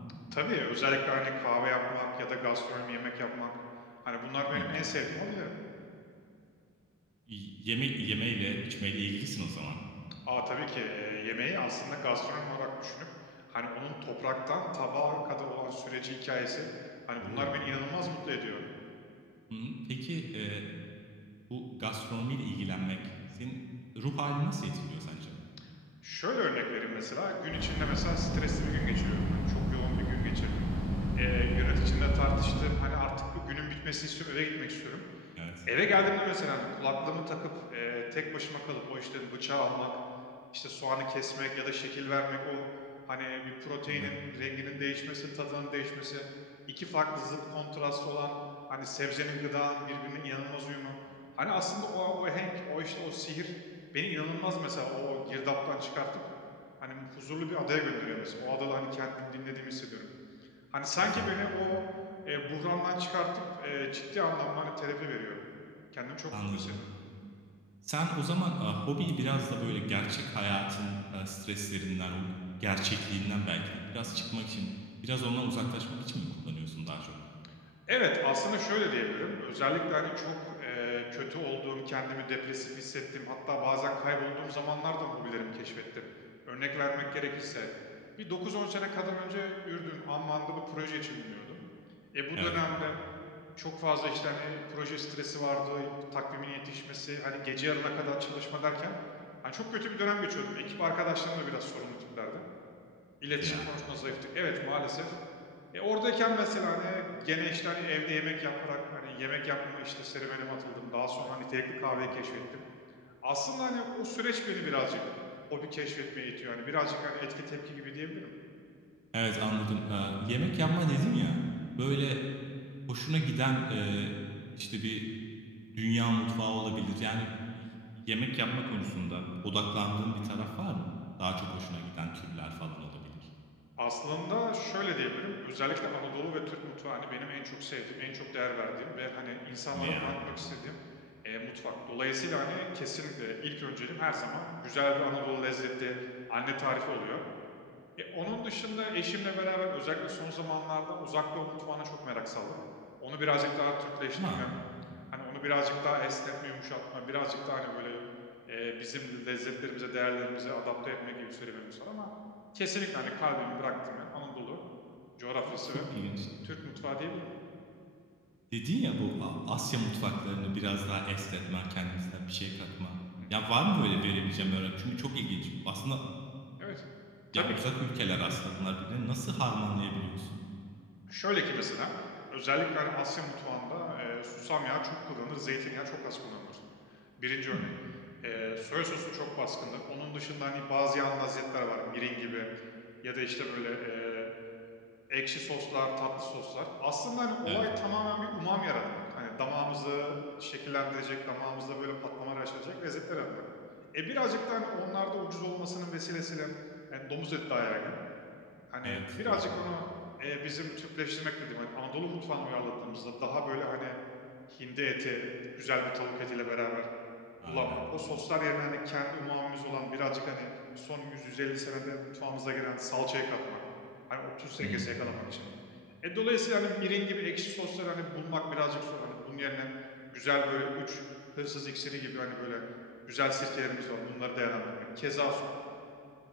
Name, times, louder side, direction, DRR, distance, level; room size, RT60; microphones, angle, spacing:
voice 1, 0.3-3.5 4.0-5.5 10.3-13.1 13.3-18.6 26.0-30.7 31.2-35.0 35.7-39.9 40.5-42.6 43.1-46.2 46.8-48.4 48.7-51.0 51.4-53.5 53.9-56.2 56.8-60.1 60.7-61.8 62.2-65.4 65.9-66.9 73.7-73.8 77.9-86.1 86.5-87.7 88.2-91.6 92.1-92.9 93.6-99.0 99.4-102.4 103.2-105.2 105.7-112.6 113.2-115.1 115.5-118.3 130.4-130.5 133.8-140.8 141.2-147.2 148.0-152.6 153.0-154.5 155.1-158.0 158.5-162.1 162.5-164.6 165.2-165.9 166.4-167.3 173.2-173.4 176.6-176.8 177.3-177.5 181.1-181.9 182.3-186.6 187.2-187.7 188.2-192.5 193.0-194.3 195.1-203.4 203.9-206.5 206.9-208.0 208.7-209.8 210.2-213.9 214.5-215.3 215.6-216.9 217.5-220.5 220.8-223.6 224.1-225.5 226.0-229.7 230.1-231.0 231.3-232.6 233.1-235.4, left 3 dB, 45° left, 4 dB, 0.5 m, -35 dB
voice 2, 7.3-9.8 17.2-17.5 19.5-20.6 21.5-23.0 23.4-23.6 24.0-25.4 35.4-35.7 43.9-44.1 66.3-66.8 67.9-74.7 75.0-77.1 92.4-92.5 103.4-103.6 119.1-121.4 121.7-122.2 122.9-124.1 124.5-125.1 125.7-127.7 128.1-130.9 131.2-133.0 139.7-140.1 154.2-154.4 165.9-166.3 168.5-173.0 173.3-176.0 177.3-180.4 187.5-187.7 197.5-197.6 208.8-209.4 217.4-217.8 224.6-224.9, right 2 dB, 30° right, 4 dB, 0.4 m, -34 dB
sound 1, 27.5-32.6, equal, 5° left, 1.5 m, -30 dB
7.6 x 3.5 x 5.2 m, 2.4 s
head